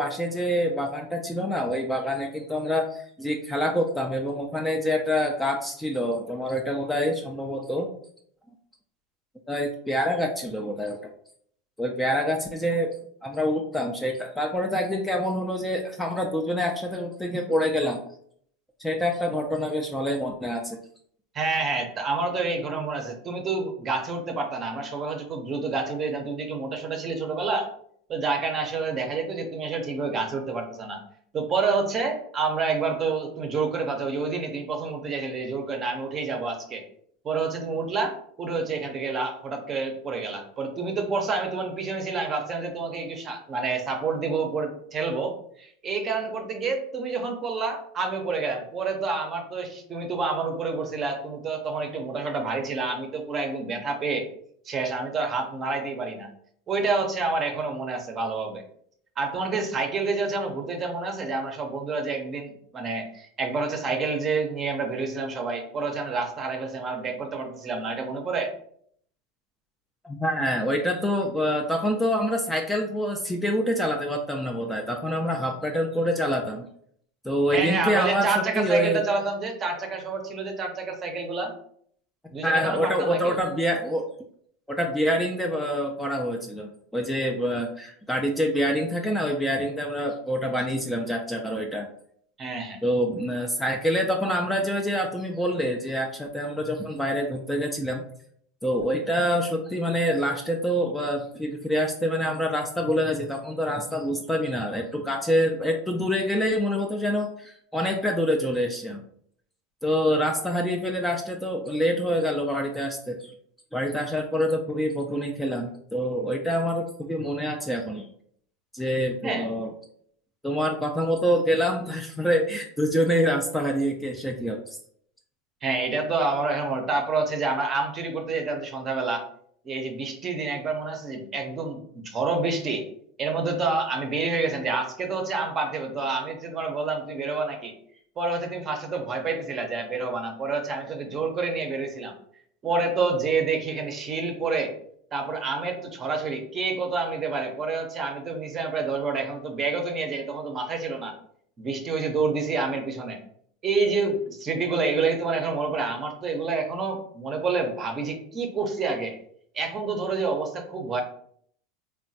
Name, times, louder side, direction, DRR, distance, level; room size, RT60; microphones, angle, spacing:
voice 1, 0.0-7.9 9.5-11.0 11.8-12.9 13.2-18.0 18.8-20.8 70.0-76.7 77.2-79.0 82.4-84.1 84.7-91.9 92.8-98.0 98.6-109.0 109.8-113.3 113.7-116.8 117.1-118.1 118.7-119.7 120.4-124.6, equal, 5° left, 1 dB, 0.4 m, -26 dB
voice 2, 21.3-27.7 28.1-31.0 31.3-36.8 37.2-54.3 54.6-56.3 56.7-58.6 59.2-68.5 77.5-81.5 82.3-83.4 92.4-92.8 119.2-119.5 125.6-129.3 129.6-132.9 133.2-137.7 138.2-142.1 142.6-144.7 145.1-151.2 151.6-153.2 153.6-159.2 159.5-161.0, right 4 dB, 30° right, 4 dB, 0.6 m, -28 dB
3.0 x 2.1 x 2.7 m, 0.64 s
supercardioid pair, 105°, 0 cm